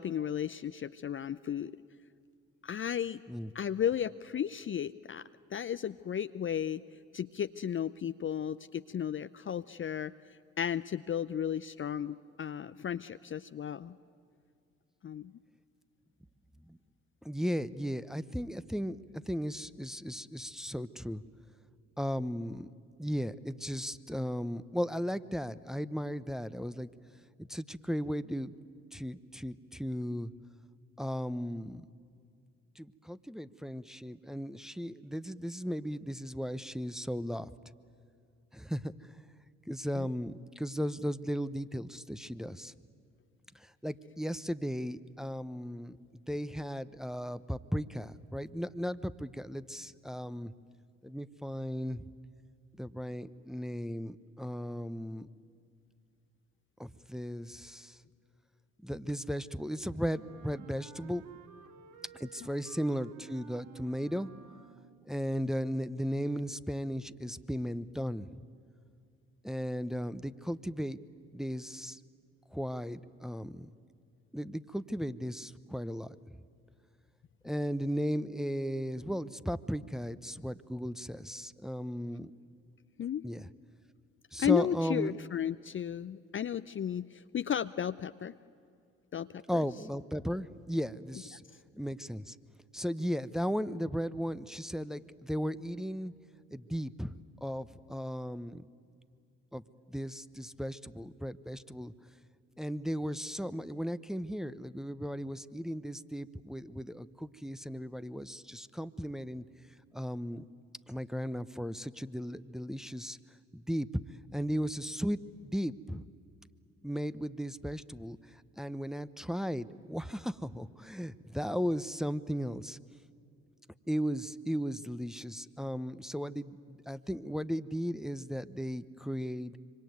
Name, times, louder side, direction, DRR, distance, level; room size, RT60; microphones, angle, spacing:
voice 1, 0.0-1.7 2.6-3.2 3.5-6.8 7.1-13.9 15.0-15.3 40.0-40.1 83.0-83.2 84.4-88.3 89.1-89.6, left 9 dB, 35° left, 12 dB, 0.6 m, -34 dB
voice 2, 17.2-21.2 22.0-22.7 23.0-26.9 27.4-28.5 28.9-30.3 31.0-31.8 32.8-37.5 38.5-38.9 39.7-42.7 43.5-46.0 46.3-50.5 51.0-52.0 52.8-55.3 56.8-58.0 58.8-61.2 62.2-64.3 65.1-68.4 69.4-71.0 71.3-72.0 72.5-73.7 74.3-76.1 77.4-82.3 83.2-83.5 84.3-85.1 89.5-91.4 91.8-92.4 92.7-96.1 96.5-97.2 97.4-98.6 99.5-99.6 99.9-101.9 102.6-109.4 109.9-110.4 110.9-113.2 113.5-113.9 114.3-116.1 116.8-122.8 123.9-129.6, equal, ahead, 13 dB, 0.9 m, -36 dB
Wind instrument woodwind instrument, 60.1-65.1, right 7 dB, 55° right, 1.6 m, -54 dB
25.5 x 24.5 x 9.4 m, 2.3 s
hypercardioid pair, 50°, 37 cm